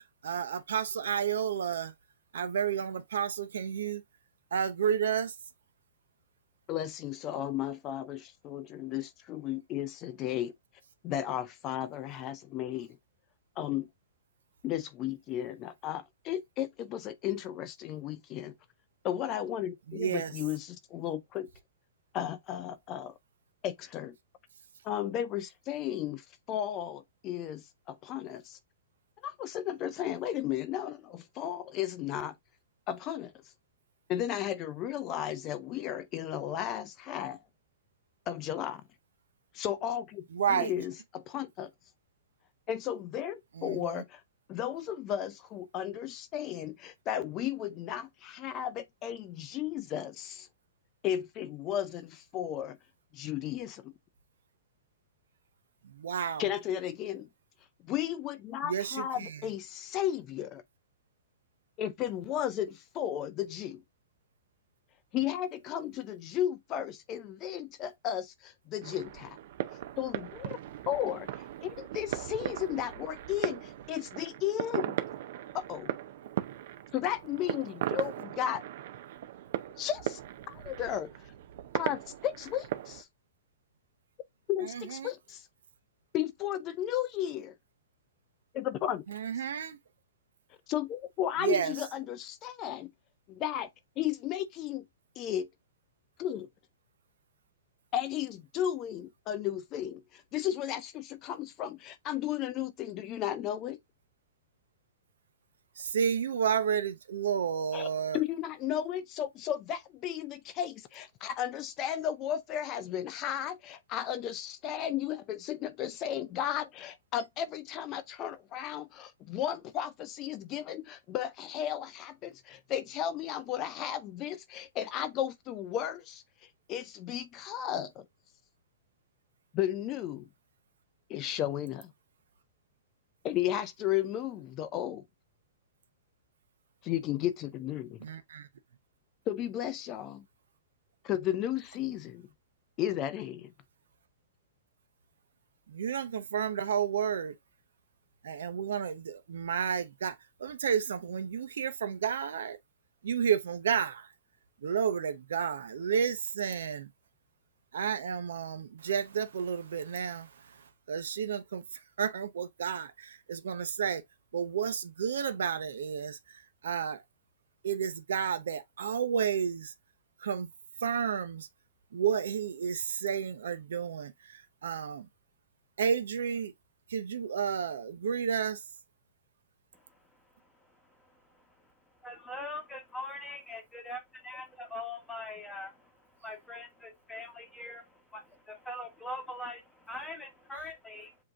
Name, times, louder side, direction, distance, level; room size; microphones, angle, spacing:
voice 1, 0.2-1.9 2.3-4.0 4.5-5.3 19.9-20.3 40.3-40.7 43.6-44.0 56.0-56.4 58.6-59.3 84.9-85.1 89.1-89.8 91.4-91.7 105.8-108.2 138.0-138.5 145.7-147.3 148.2-150.1 150.4-152.6 153.0-154.1 154.6-156.9 157.7-160.3 160.9-161.6 162.0-164.0 164.3-166.2 166.6-167.0 167.6-169.7 170.2-170.5 170.8-171.5 171.9-174.1 174.6-175.1 175.8-176.5 176.9-178.6, right 7 dB, 85° right, 0.8 m, -31 dB
voice 2, 6.7-10.5 11.0-13.0 13.6-13.9 14.6-18.6 19.0-21.5 22.1-23.1 23.6-24.2 24.8-28.6 29.2-32.4 32.9-33.3 34.1-37.4 38.3-38.8 39.5-40.2 40.5-41.7 42.7-44.2 44.5-50.5 51.0-52.8 53.1-53.9 56.4-57.3 57.8-60.6 61.8-63.8 65.1-69.4 70.0-70.6 70.9-71.3 71.6-75.0 75.5-75.9 76.9-78.6 79.8-80.2 80.5-81.1 81.7-83.1 84.5-85.5 86.1-87.5 88.5-89.0 90.7-92.9 93.3-93.7 94.0-94.8 95.2-95.5 96.2-96.5 97.9-103.8 107.7-126.2 126.7-128.0 129.5-130.3 131.1-131.9 133.2-135.0 136.8-138.0 139.3-140.3 141.0-142.3 142.8-143.5, left 11 dB, 25° left, 0.4 m, -34 dB
sound 1, 68.8-83.0, right 12 dB, 50° right, 0.6 m, -38 dB
voice 3, 182.0-191.2, left 2 dB, 5° left, 1.2 m, -42 dB
7.5 x 2.9 x 2.4 m
hypercardioid pair, 165°, 0 cm